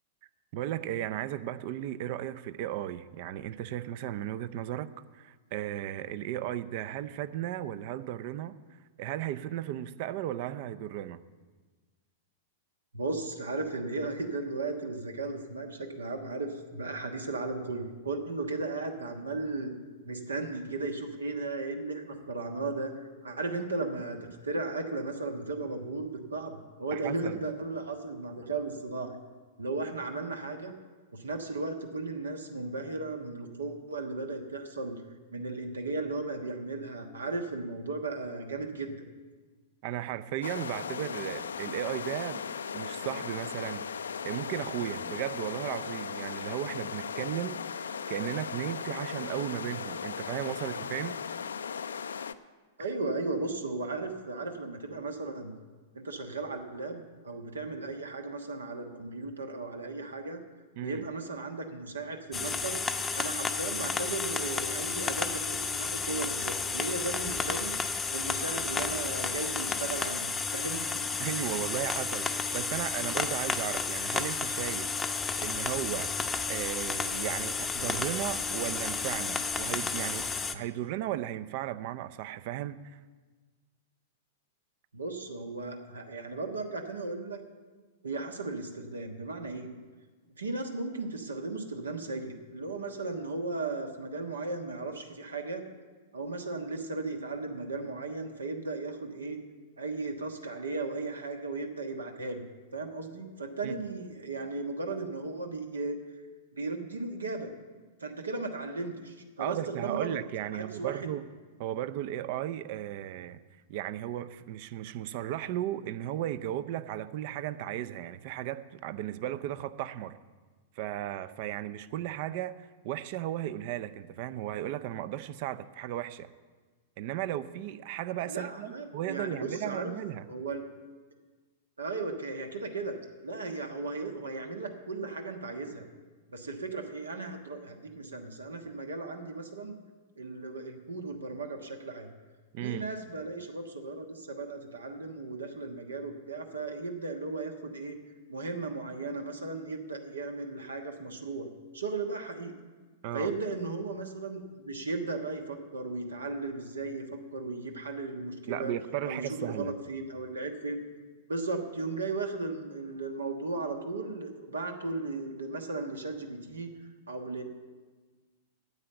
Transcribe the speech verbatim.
بقول لك ايه، انا عايزك بقى تقول لي ايه رأيك في الاي اي. يعني انت شايف مثلا من وجهة نظرك الاي اي ده هل فادنا ولا هل ضرنا؟ هل هيفيدنا في المستقبل ولا هل هيضرنا؟ بص، عارف الاي اي ده دلوقتي والذكاء الاصطناعي بشكل عام، عارف بقى حديث العالم كله كله كده قاعد عمال مستني كده يشوف ايه ده، ايه اللي احنا اخترعناه ده. عارف انت لما تخترع اكله مثلا بتبقى مبهور بالطعم، هو تقريبا حصل. ده اللي حصل مع الذكاء الاصطناعي. اللي هو احنا عملنا حاجه، وفي نفس الوقت كل الناس منبهره من القوه اللي بدأت تحصل، من الانتاجيه اللي هو بقى بيعملها. عارف الموضوع بقى جامد جدا. انا حرفيا بعتبر الاي اي ده مش صاحبي مثلا، ممكن اخويا بجد والله العظيم. يعني اللي هو احنا بنتكلم كأننا اتنين في عشم قوي ما بينهم. انت فاهم؟ وصلت لفين؟ ايوه ايوه، بص هو عارف عارف لما تبقى مثلا انت شغال على اللاب او بتعمل اي حاجه مثلا على الكمبيوتر او على اي حاجه، بيبقى امم مثلا عندك مساعد في المكتب. انا حرفيا بعتبر اي اداه ذكاء اصطناعي جوه البيت هي ده بالنسبه لي المساعد اللي انا جاي يشتغل معايا. فاهمني؟ ايوه والله حصل. بس انا انا برضه عايز اعرف، يعني هل انت شايف ان هو آه يعني ضرنا ولا نفعنا؟ وهي يعني هيضرنا ولا هينفعنا بمعنى اصح؟ فاهم؟ بص هو يعني برضه ارجع تاني واقول لك، هي حسب الاستخدام. بمعنى ايه؟ في ناس ممكن تستخدمه استخدام سيء، اللي هو مثلا ان هو في مجال معين ما يعرفش فيه حاجه، او مثلا لسه بادئ يتعلم مجال معين، فيبدا ياخد ايه، اي تاسك عليه او اي حاجه ويبدا يبعتها له. فاهم قصدي؟ مم. فالتاني يعني مجرد ان هو بي بيدي له اجابه، فانت كده ما اتعلمتش. اه فده بس استخدام هقول غلط لك، يعني هو عايز واحد. برضو هو برضو الاي اي آه يعني هو ف- مش مش مصرح له ان هو يجاوب لك على كل حاجه انت عايزها. يعني في حاجات بالنسبه له كده خط احمر. ف فيعني مش كل حاجه وحشه هو هيقولها لك. انت فاهم؟ هو هيقول لك انا ما اقدرش اساعدك في حاجه وحشه، انما لو في حاجه بقى لا سليمه هو يقدر يعني بص، يعملها عارف هيعملها. هو ايوه ك- هي كده كده. لا هي هو هي هو هيعمل لك كل حاجه انت عايزها. بس الفكره في ايه؟ يعني هدر- هديك مثال. مثلا انا في المجال عندي مثلا ال- الكود والبرمجه بشكل عام، في امم ناس بلاقي شباب صغيره لسه بادئه تتعلم وداخله المجال وبتاع، فيبدا اللي هو ياخد ايه، مهمه معينه، مثلا يبدا يعمل حاجه في مشروع شغل بقى حقيقي. اه. فيبدا ان هو مثلا مش يبدا بقى يفكر ويتعلم ازاي يفكر ويجيب حل لا، للمشكله، بيختار او الحاجه يشوف السهله. الغلط فين او العيب فين. بالظبط، يقوم جاي واخد الم- ال- الموضوع على طول، بعته ل- ل- مثلا لشات جي بي تي او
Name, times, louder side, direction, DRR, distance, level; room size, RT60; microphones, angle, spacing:
voice 1, 0.5-4.9 5.1-8.5 9.0-11.2 26.9-27.4 39.8-42.4 42.7-43.8 44.2-51.1 60.8-61.0 71.2-74.9 75.4-80.2 80.5-83.0 103.6-103.8 109.4-111.3 111.6-113.4 113.7-120.1 120.8-122.5 122.8-126.3 127.0-130.2 142.5-142.9 153.0-153.3 158.5-159.7, right 12 dB, 50° right, 14 dB, 0.5 m, -35 dB
voice 2, 12.9-19.7 20.0-24.2 24.4-29.2 29.6-30.8 31.1-35.0 35.3-39.1 52.8-55.6 55.9-60.4 60.8-71.0 84.9-87.4 88.0-89.7 90.3-95.7 96.1-99.4 99.8-102.5 102.7-106.0 106.5-107.5 108.0-110.2 110.5-111.1 128.2-129.9 130.3-130.6 131.8-132.9 133.2-135.9 136.3-139.8 140.2-142.1 142.6-148.0 148.3-151.5 151.7-152.5 153.1-158.7 159.0-160.8 161.3-166.7 167.1-167.4, right 3 dB, 75° right, 6 dB, 1.2 m, -36 dB
sound 1, 40.4-52.3, left 6 dB, 75° left, 0.4 m, -37 dB
sound 2, 62.3-80.5, left 5 dB, 15° left, 0.6 m, -32 dB
9.7 x 8.5 x 7.9 m, 1.4 s
figure-of-eight pair, 100°, 0 cm